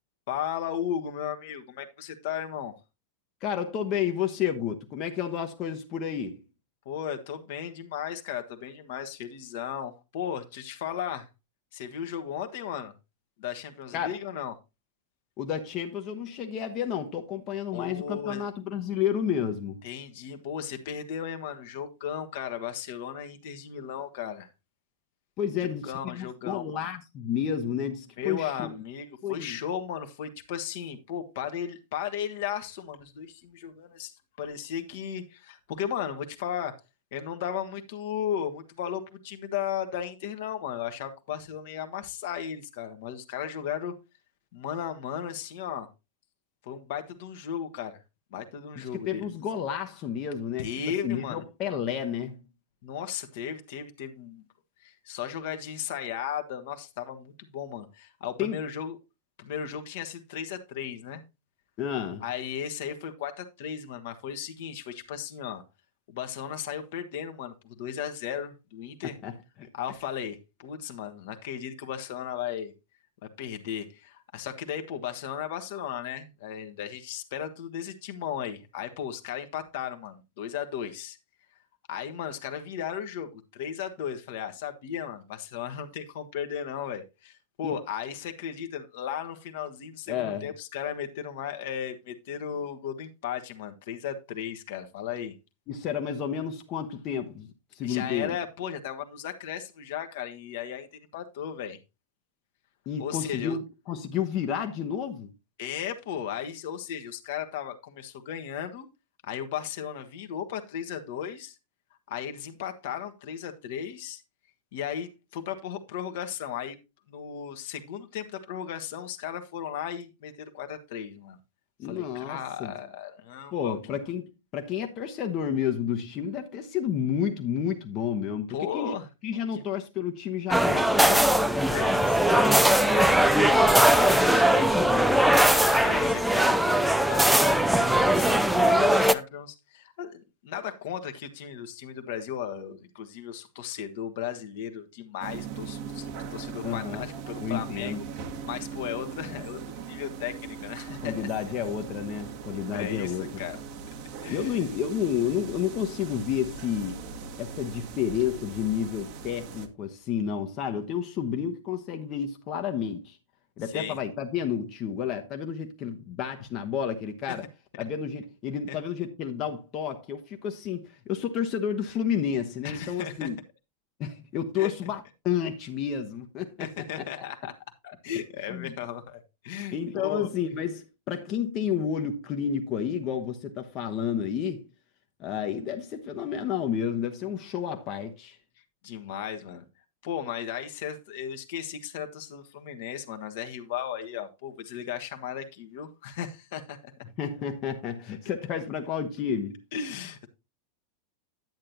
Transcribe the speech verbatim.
Fala, Hugo, meu amigo, como é que você tá, irmão? Cara, eu tô bem. E você, Guto? Como é que andam as coisas por aí? Pô, eu tô bem demais, cara, tô bem demais, felizão. Pô, deixa eu te falar, você viu o jogo ontem, mano? Da Champions League ou Cara, não? o da Champions eu não cheguei a ver, não. Tô acompanhando mais o Pô, Campeonato Brasileiro mesmo. entendi. Pô, você perdeu, hein, mano? Jogão, cara, Barcelona e Inter de Milão, cara. Pois é, disse que Jogão, era jogão. golaço mesmo, né? Disse que foi Meu show. amigo, foi Foi. show, mano. Foi tipo assim, pô, parelh- parelhaço, mano. Os dois times jogando assim, parecia que. Porque, mano, vou te falar, eu não dava muito, muito valor pro time da, da Inter, não, mano. Eu achava que o Barcelona ia amassar eles, cara. Mas os caras jogaram mano a mano, assim, ó. Foi um baita de um jogo, cara. Baita de um Diz que jogo teve uns deles. golaço mesmo, né? Tipo assim, Teve, mano. nível Pelé, né? Nossa, teve, teve, teve. Só jogadinha ensaiada. Nossa, tava muito bom, mano. Aí o primeiro Tem. jogo, o primeiro jogo tinha sido três a três, né? Ah, Aí esse aí foi quatro a três, mano. Mas foi o seguinte, foi tipo assim, ó. O Barcelona saiu perdendo, mano, por dois a zero do Inter. Aí eu falei, putz, mano, não acredito que o Barcelona vai, vai perder. Ah, só que daí, pô, o Barcelona é Barcelona, né? Aí, a gente espera tudo desse timão aí. Aí, pô, os caras empataram, mano, dois a dois. Aí, mano, os caras viraram o jogo, três a dois. Eu falei, ah, sabia, mano, Barcelona não tem como perder não, velho. Pô, e, aí você acredita, lá no finalzinho do segundo tempo, é, os caras meteram, mais, é, meteram o gol do empate, mano, três a três, cara, fala aí. isso era mais ou menos quanto tempo do segundo Já era, tempo? pô, já tava nos acréscimos já, cara, e aí a Inter empatou, velho. E Ou seja, eu- conseguiu, conseguiu virar de novo? é, pô, aí, ou seja, os caras tava começou ganhando, aí o Barcelona virou pra três a dois, aí eles empataram três a três e aí foi pra prorro- prorrogação. Aí no segundo tempo da prorrogação, os caras foram lá e meteram quatro a três, mano. Falei, Nossa, caramba, pô, pra pô. quem, para quem é torcedor mesmo dos times, deve ter sido muito, muito bom mesmo. Porque quem, Pô, quem já não que- torce pelo time já fica naquela Champions. Nada contra aqui o time, os times do Brasil, ó, inclusive eu sou torcedor brasileiro demais, torço, sou torcedor Aham, fanático pelo eu Flamengo, entendo. mas pô, é outra, é outro nível técnico, né? Qualidade é outra, né? É Qualidade é isso, outra. cara. Eu não, eu não, eu não, eu não consigo ver esse, essa diferença de nível técnico assim, não, sabe? Eu tenho um sobrinho que consegue ver isso claramente. Ele até fala, Sim. aí, tá vendo o tio, galera? Tá vendo o jeito que ele bate na bola, aquele cara? Tá vendo o jeito, ele, tá vendo o jeito que ele dá o toque? Eu fico assim, eu sou torcedor do Fluminense, né? Então, assim, eu torço bastante mesmo. É mesmo. Então, Pô, assim, mas para quem tem o olho clínico aí, igual você tá falando aí, aí deve ser fenomenal mesmo, deve ser um show à parte. demais, mano. Pô, mas aí cê, eu esqueci que você era torcedor do Fluminense, mano. Nós é rival aí, ó. Pô, vou desligar a chamada aqui, viu? Você torce para qual time?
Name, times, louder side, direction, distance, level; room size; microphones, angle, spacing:
voice 1, 0.3-2.8 6.8-11.3 11.7-12.9 13.4-14.5 17.7-18.4 19.8-24.5 25.6-26.8 28.2-34.1 34.4-36.7 37.1-43.9 44.5-45.9 46.6-48.0 48.3-49.3 50.6-51.4 52.8-54.4 54.8-59.0 59.4-61.2 62.2-65.6 66.1-69.2 69.7-72.7 73.4-81.2 81.9-95.4 97.8-101.8 103.0-103.6 105.6-108.9 109.3-111.5 112.1-114.2 114.7-116.8 117.1-121.4 121.9-124.0 128.5-129.0 129.5-129.7 130.9-131.2 131.6-148.0 148.4-151.3 152.7-153.6 154.2-154.6 163.7-164.0 167.3-167.4 167.7-167.8 168.7-168.8 172.6-173.3 174.6-174.9 176.6-177.5 177.8-179.8 180.0-180.3 188.8-189.6 190.0-196.9 198.2-198.3 199.7-200.3, left 9 dB, 55° left, 1.1 m, -35 dB
voice 2, 3.4-6.4 13.9-14.2 15.4-19.8 25.4-28.7 29.2-29.6 48.8-52.4 58.4-58.6 61.8-62.2 69.0-69.7 87.6-87.8 90.1-90.5 95.7-98.4 102.9-105.3 121.8-122.7 123.5-129.0 129.2-131.3 146.6-147.1 147.4-148.0 149.3-149.4 151.0-153.4 154.3-157.0 157.4-163.2 163.6-167.4 167.8-173.4 174.0-177.0 178.5-178.7 179.7-184.7 185.2-188.4 197.2-199.6, left 8 dB, 35° left, 1.0 m, -31 dB
sound 1, 130.5-139.1, right 1 dB, 5° right, 0.5 m, -20 dB
sound 2, 145.2-159.7, right 6 dB, 45° right, 1.5 m, -40 dB
10.5 x 8.7 x 2.8 m
figure-of-eight pair, 90°, 0 cm